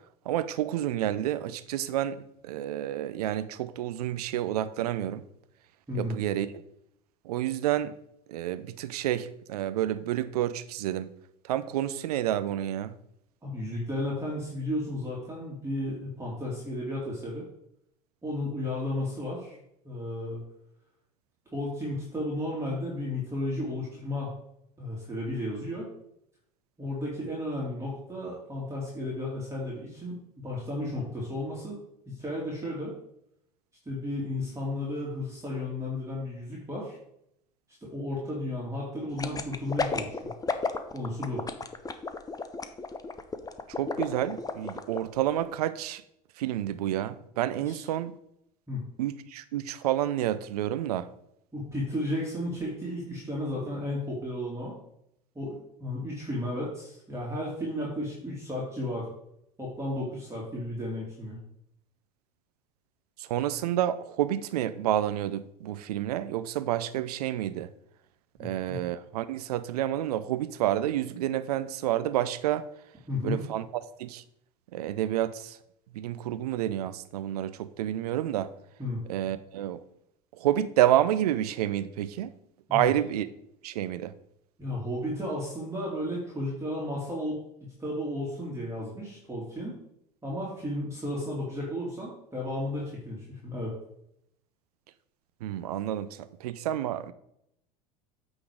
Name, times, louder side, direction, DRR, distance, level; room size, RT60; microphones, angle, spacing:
voice 1, 0.3-2.2 2.4-5.2 5.9-6.5 7.2-7.9 8.3-11.1 11.4-12.9 43.7-46.0 46.4-48.1 49.0-51.1 63.2-67.7 68.4-72.6 73.2-73.6 74.0-74.2 74.7-75.6 75.9-78.5 79.1-79.8 80.4-82.3 82.7-83.3 83.6-84.1 95.4-97.1, right 12 dB, 75° right, 13 dB, 0.6 m, -29 dB
voice 2, 5.9-6.2 13.4-17.4 18.2-19.6 19.8-20.4 21.5-24.3 24.8-25.9 26.8-30.2 30.4-31.8 32.1-32.9 33.9-37.0 37.8-40.3 40.9-41.4 47.7-47.8 48.7-48.8 51.5-54.8 55.3-59.1 59.6-61.4 68.4-68.8 73.1-73.4 78.8-79.0 82.7-82.9 84.6-89.8 90.2-93.7, left 1 dB, 15° right, -5 dB, 2.6 m, -33 dB
sound 1, 39.2-45.0 45.4-45.5, left 4 dB, 20° left, 0.8 m, -32 dB
8.7 x 4.0 x 5.0 m, 0.76 s
hypercardioid pair, 75°, 20 cm